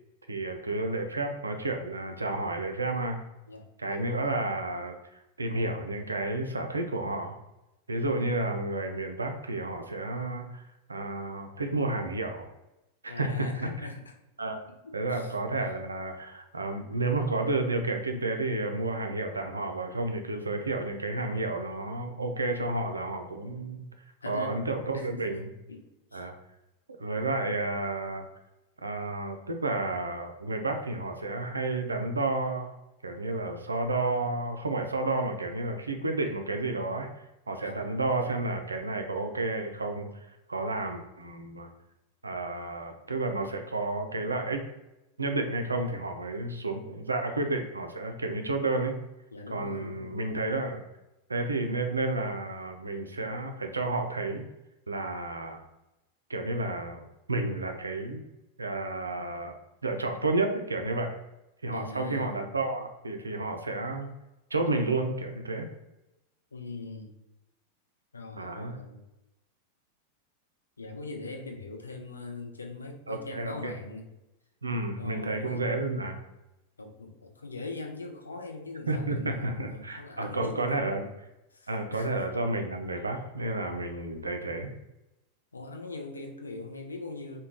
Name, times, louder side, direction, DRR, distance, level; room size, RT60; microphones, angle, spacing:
voice 1, 0.3-3.2 3.8-4.9 5.4-7.4 7.9-10.6 10.9-12.5 13.0-13.7 14.4-14.6 14.9-23.8 24.3-25.5 26.1-26.3 27.0-28.2 28.8-32.7 33.0-37.1 37.5-40.1 40.5-41.7 42.2-44.6 45.2-49.0 49.5-50.8 51.3-54.4 54.9-55.6 56.3-58.2 58.6-59.6 59.8-61.2 61.6-64.1 64.5-65.7 68.4-68.8 73.1-73.7 74.6-76.2 78.9-81.0 81.7-84.7, right 2 dB, 80° right, 5 dB, 0.4 m, -31 dB
voice 2, 3.5-4.3 8.2-8.5 13.1-14.2 14.8-15.3 24.2-24.6 24.9-25.1 25.7-25.8 26.1-26.3 37.6-37.8 49.3-50.3 61.7-62.4 66.5-67.2 68.1-69.0 70.8-74.1 75.0-75.6 76.8-81.1 81.5-82.2 85.5-87.4, left 3 dB, 75° left, 3 dB, 0.5 m, -41 dB
3.1 x 2.2 x 3.7 m, 0.95 s
figure-of-eight pair, 90°, 0 cm